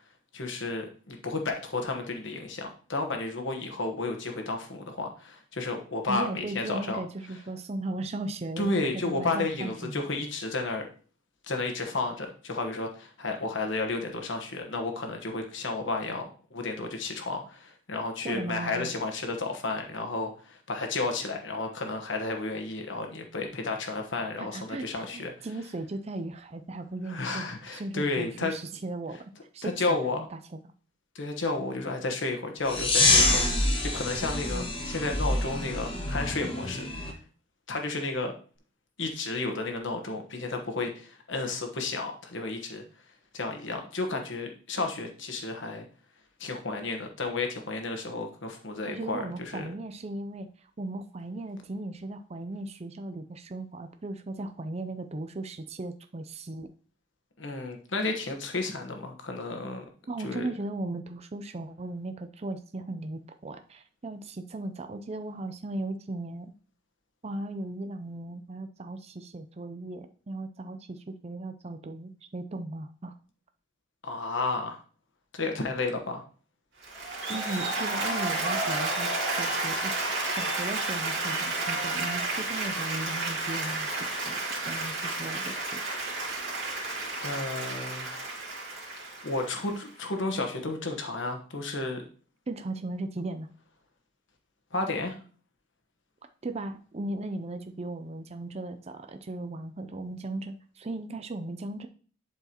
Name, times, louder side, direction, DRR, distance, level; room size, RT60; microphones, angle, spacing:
voice 1, 0.3-7.0 8.6-10.9 11.4-25.5 27.1-28.5 29.6-30.2 31.1-37.1 37.7-38.3 39.0-42.8 43.3-45.9 46.4-49.7 57.4-59.8 60.2-60.5 74.0-74.8 75.3-76.2 87.2-88.1 89.2-92.1 94.7-95.2, left 3 dB, 60° left, 3 dB, 1.2 m, -32 dB
voice 2, 6.1-10.0 18.2-18.9 24.4-29.2 29.5-30.6 48.8-50.5 50.8-56.7 60.1-66.5 67.2-73.1 77.3-79.9 80.3-84.4 84.7-85.8 92.5-93.5 96.4-101.9, right 2 dB, 30° right, 7 dB, 0.5 m, -37 dB
sound 1, 32.7-37.1, left 2 dB, 25° left, 1.0 m, -26 dB
Applause, 76.8-90.0, right 2 dB, 55° right, 2.6 m, -31 dB
11.0 x 4.6 x 3.0 m, 0.41 s
head